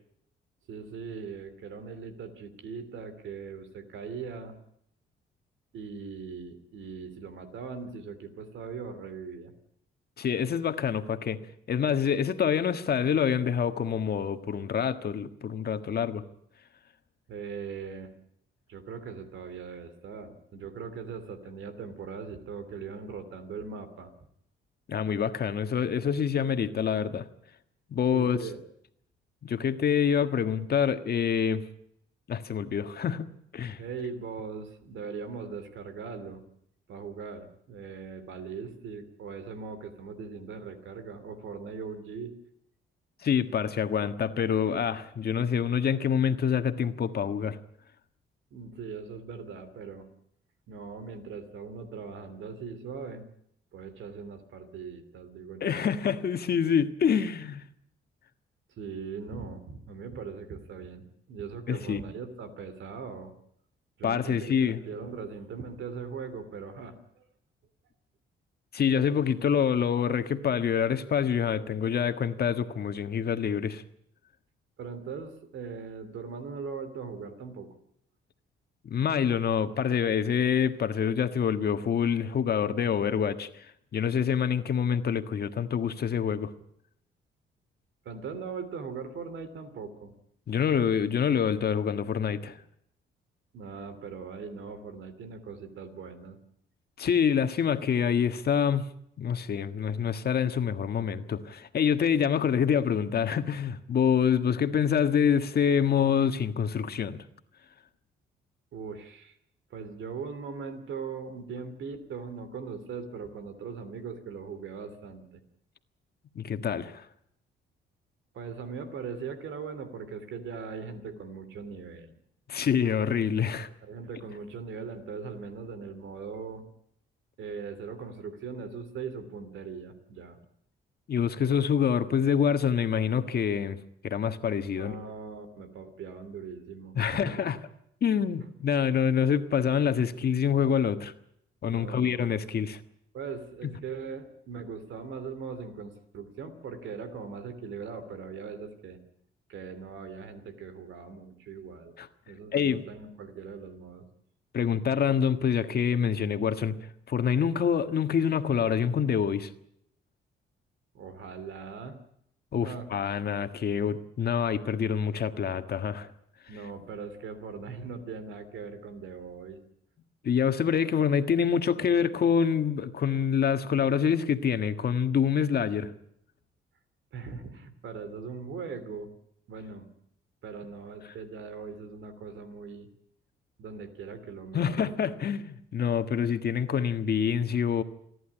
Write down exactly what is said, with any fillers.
Sí, sí, que era una islita chiquita que usted caía y, y si lo mataban, si su equipo estaba vivo, revivía. Sí, ese es bacano, ¿para qué? Es más, ese, ese todavía no está, ese lo habían dejado como modo por un rato, por un rato largo. Eh, yo creo que ese todavía debe estar. Yo creo que ese hasta tenía temporadas y todo, que le iban rotando el mapa. Ah, muy bacano, eso, eso sí se amerita, la verdad. Sí, Vos, sí. yo que te iba a preguntar, eh... ah, se me olvidó. Hey, vos, deberíamos descargarlo para jugar. Eh, Ballistic o ese modo que estamos diciendo de recarga o Fortnite O G. Sí, parce, aguanta, pero, ah, yo no sé, uno ya en qué momento saca tiempo para jugar. Sí, eso es verdad, pero no, mientras está uno trabajando así suave, puede echarse unas partiditas, digo yo. Sí, sí. Sí, no, a mí me parece que está bien. Y eso que el Fortnite Sí, está pesado. Yo no sé parce, si sí. metieron recientemente ese juego, pero ajá. Sí, ya hace poquito lo, lo borré que para liberar espacio, ya tengo ya de cuenta eso como cien gigas libres. Pero entonces, eh, tu hermano no lo ha vuelto a jugar tampoco. Milo, no, parce, ese parcero ya se volvió full jugador de Overwatch. Yo no sé ese man en qué momento le cogió tanto gusto a ese juego. Pero entonces no ha vuelto a jugar Fortnite tampoco. Yo no lo, yo no lo he vuelto a ver jugando Fortnite. Nada, pero ahí no, Fortnite tiene cositas buenas. Sí, lástima que ahí está, no sé, no, no estará en su mejor momento. Ey, yo te, ya me acordé que te iba a preguntar, ¿vos, vos qué pensás de este modo sin construcción? Uy, pues yo hubo un momento, un tiempito, no con ustedes, pero con otros amigos que lo jugué bastante. ¿Y qué tal? Pues a mí me parecía que era bueno porque es que ya hay gente con mucho nivel. Sí, horrible. Hay gente con mucho nivel, entonces al menos en el modo eh, de cero construcción es usted y su puntería, ya. Y vos que sos jugador pues de Warzone, me imagino que, que era más parecido, ¿no? No, me papeaban durísimo. No, no, no se pasaban las skills de un juego al otro. O nunca hubieron No, skills. pues es que me gustaba más el modo sin construcción porque era como más equilibrado, pero había veces que, que no había gente que jugaba mucho igual. Eso sí pasa Ey, en cualquiera de los modos. pregunta random, pues ya que mencioné Warzone. Fortnite nunca, nunca hizo una colaboración con The Voice. Ojalá. Uf, Ah, pana, que no, ahí perdieron mucha plata. Ajá. no, pero es que Fortnite no tiene nada que ver con The Voice. ¿Y ya usted parece que Fortnite tiene mucho que ver con, con las colaboraciones que tiene con Doom Slayer? Para eso es un juego. Bueno, pero no, es que ya The Voice es una cosa muy donde quiera que lo mire. No, pero si tienen con Invincible.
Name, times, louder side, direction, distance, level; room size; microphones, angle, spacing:
voice 1, 0.7-4.6 5.7-9.5 17.3-18.1 18.7-24.1 28.1-28.6 33.8-36.4 36.9-42.4 48.5-50.1 50.7-53.3 53.7-55.8 58.8-63.3 64.0-67.2 74.8-77.7 88.0-90.1 93.5-96.4 108.7-109.3 109.7-115.4 118.3-122.1 123.8-126.7 127.4-130.4 134.6-137.4 141.7-142.3 143.1-149.0 149.5-151.9 152.3-154.1 160.9-162.0 162.6-162.9 166.5-169.6 177.1-179.1 179.5-179.9 180.4-182.9 183.6-184.9, right 5 dB, 75° right, 3.0 m, -40 dB
voice 2, 10.2-11.4 11.7-16.2 24.9-27.3 27.9-28.4 29.4-31.6 32.3-33.3 33.5-33.8 43.2-47.6 55.6-57.6 61.7-62.0 64.0-64.8 68.7-73.8 78.8-83.6 83.9-86.5 90.5-92.6 97.0-98.8 99.2-107.2 116.3-117.0 122.5-123.7 131.1-133.8 134.0-134.9 136.9-137.6 138.0-141.1 141.6-142.8 152.0-152.1 152.5-152.8 154.5-156.8 157.1-159.5 162.5-166.1 170.2-175.9 184.5-187.8, left 7 dB, 50° left, 1.5 m, -26 dB
28.5 x 11.0 x 9.9 m
cardioid pair, 90°, 20 cm